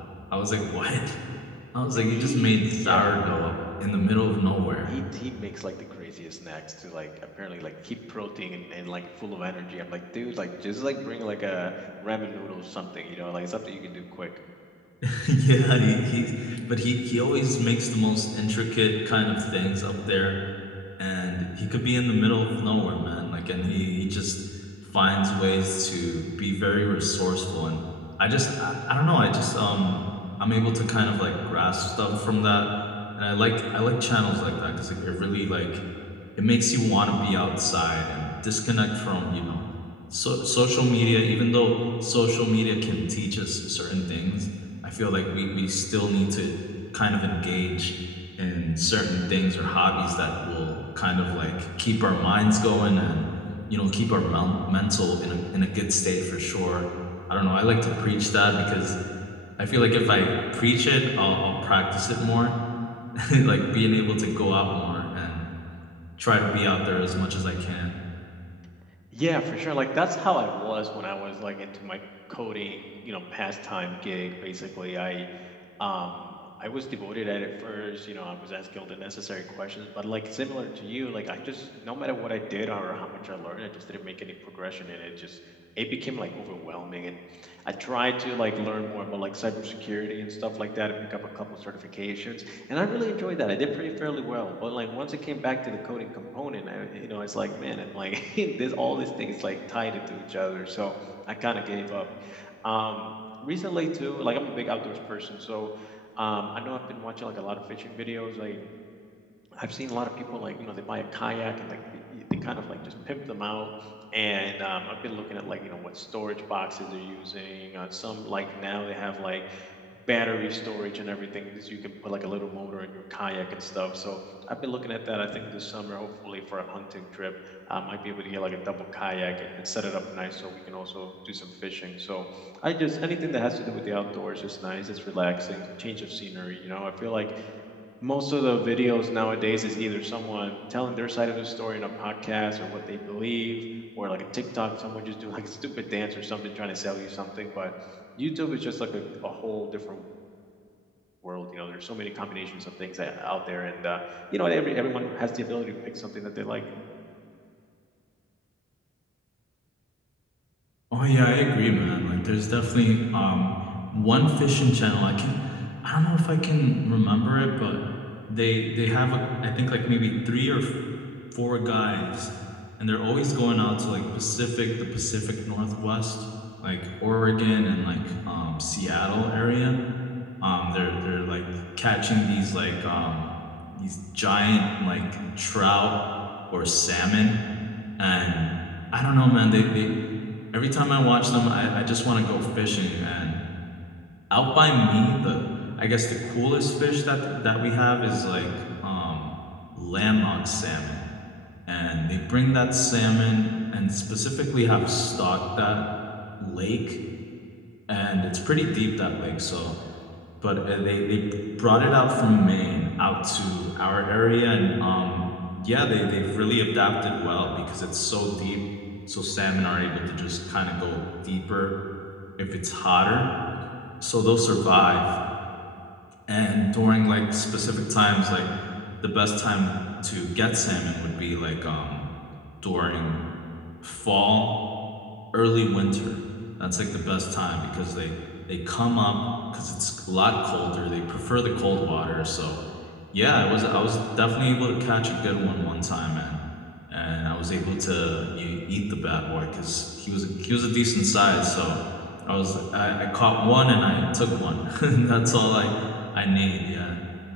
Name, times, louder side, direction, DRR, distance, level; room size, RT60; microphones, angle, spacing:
voice 1, 0.3-1.2 1.7-3.5 3.8-4.9 15.0-20.4 21.0-24.3 24.9-27.8 28.2-30.1 30.4-32.7 33.2-35.7 36.4-39.6 40.1-41.7 42.0-44.5 44.8-46.5 46.9-47.9 48.4-53.2 53.7-56.9 57.3-58.9 59.6-62.5 63.1-65.5 66.2-68.0 160.9-163.6 163.9-167.8 168.3-170.7 171.3-172.3 172.8-176.2 176.6-179.8 180.4-181.4 181.8-183.3 183.7-185.0 185.4-185.9 186.5-187.4 188.0-188.5 188.9-189.9 190.5-193.4 194.3-195.5 195.8-198.5 198.8-199.3 199.7-201.1 201.7-205.9 206.4-207.0 207.9-209.7 210.4-211.3 211.6-215.3 215.6-218.6 219.1-221.7 222.4-223.3 224.0-225.0 226.3-228.6 229.0-229.8 230.0-232.0 232.6-233.2 233.8-234.5 235.3-236.2 236.6-238.1 238.5-239.2 239.5-242.6 243.1-246.4 246.9-251.8 252.2-257.0, left 1 dB, 90° left, 3 dB, 1.3 m, -24 dB
voice 2, 2.1-3.2 4.9-7.1 7.4-14.3 69.1-72.0 72.3-85.4 85.8-100.9 101.3-103.1 103.4-108.7 109.5-113.7 114.1-119.7 120.1-124.2 124.5-137.6 138.0-143.6 144.0-147.7 148.2-150.0 151.2-156.6, right 1 dB, 5° right, 3 dB, 0.7 m, -32 dB
17.0 x 6.4 x 6.1 m, 2.4 s
head